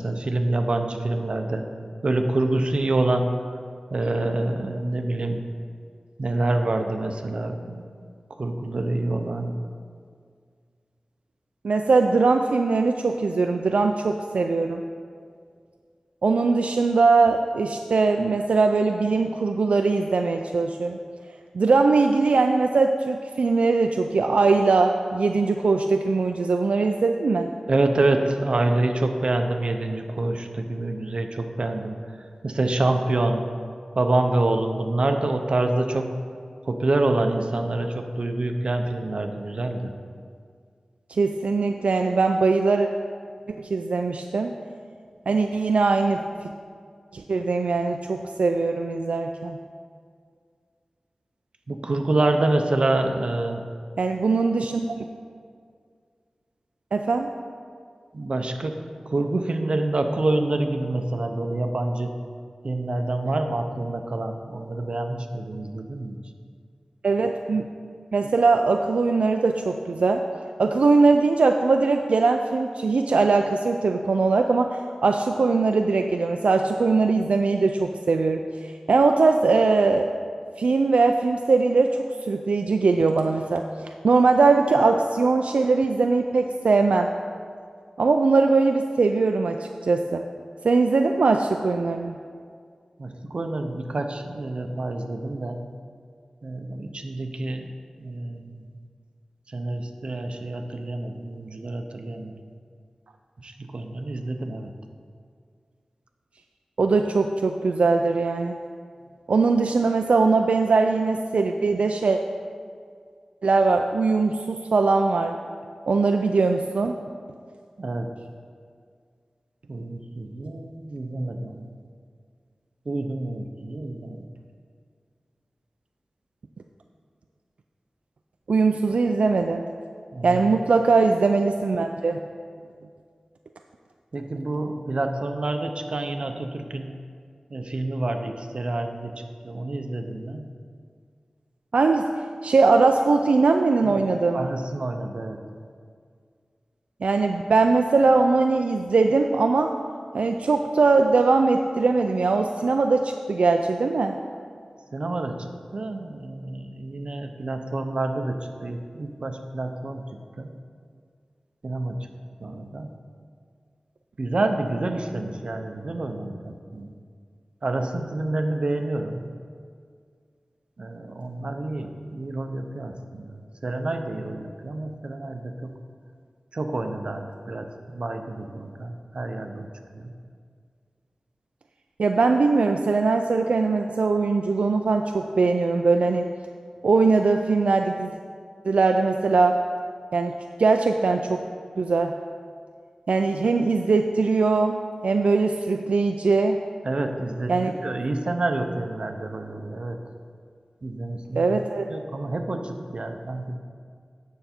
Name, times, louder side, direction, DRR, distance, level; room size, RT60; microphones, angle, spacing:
voice 1, 0.0-1.6 2.0-3.3 3.9-5.4 6.2-7.8 8.4-9.5 27.7-31.9 32.4-33.4 34.0-36.1 36.7-39.9 51.7-53.6 58.1-58.8 59.1-62.1 62.6-66.2 93.0-95.6 96.4-97.7 98.0-98.6 99.5-102.3 103.4-104.7 117.8-118.1 119.7-121.7 122.9-124.2 130.1-130.4 134.1-136.9 137.5-139.1 139.4-140.5 143.8-144.0 144.3-145.4 154.9-155.4 155.7-160.0 160.4-160.5 161.6-161.9 162.4-162.9 164.2-166.9 167.6-169.3 170.8-173.4 173.6-175.7 176.5-179.7 179.9-180.1 196.8-197.5 197.8-200.0 200.8-201.5 201.9-203.6, right 2 dB, 55° right, 5 dB, 0.7 m, -27 dB
voice 2, 11.6-14.8 16.2-21.0 21.5-27.5 41.1-42.9 43.6-44.5 45.3-46.5 47.1-49.6 54.0-55.0 56.9-57.3 67.0-67.7 68.1-70.2 70.6-80.1 80.6-87.1 88.0-90.2 90.6-92.2 106.8-108.6 109.3-112.2 113.4-115.4 115.9-117.0 128.5-129.6 130.2-132.2 141.7-142.1 142.4-144.5 147.0-149.7 150.1-154.2 182.0-186.3 186.8-188.1 188.6-189.6 190.1-191.5 191.8-192.1 193.1-194.8 195.0-196.6 197.5-197.8 201.4-201.8, right 4 dB, 80° right, 4 dB, 0.3 m, -21 dB
9.2 x 6.6 x 4.4 m, 2.1 s
wide cardioid pair, 90°, 2 cm